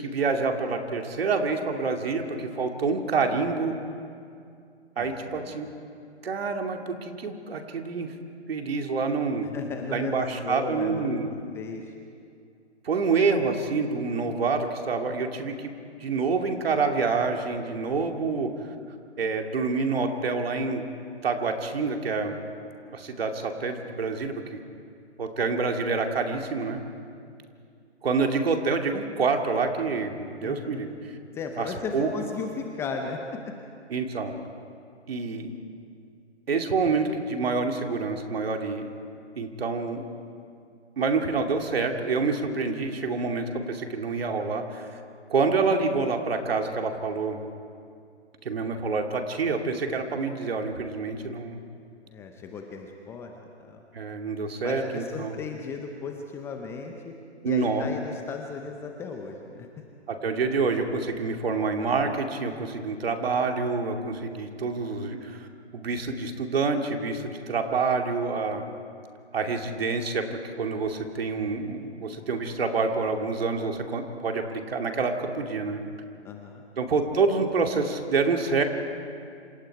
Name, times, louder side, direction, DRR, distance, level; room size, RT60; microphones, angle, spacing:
voice 1, 0.0-3.7 5.0-5.7 6.2-8.1 8.5-11.3 12.8-15.7 16.0-18.5 19.2-20.8 21.2-22.4 22.9-24.6 25.2-26.8 28.0-30.9 31.6-31.7 31.9-32.1 33.9-34.3 35.1-35.5 36.5-38.9 39.4-40.0 41.0-44.9 45.3-47.4 48.4-51.6 53.9-55.3 57.4-57.9 60.1-65.5 65.7-68.6 69.3-75.8 76.8-78.6, right 4 dB, 60° right, 4 dB, 2.6 m, -27 dB
voice 2, 5.0-5.5 9.5-11.9 30.4-30.9 31.3-33.2 52.1-53.3 53.6-53.8 54.6-57.1 57.4-59.7 76.2-76.6, left 5 dB, 5° left, 3 dB, 0.7 m, -36 dB
27.0 x 26.5 x 4.8 m, 2.4 s
figure-of-eight pair, 140°, 34 cm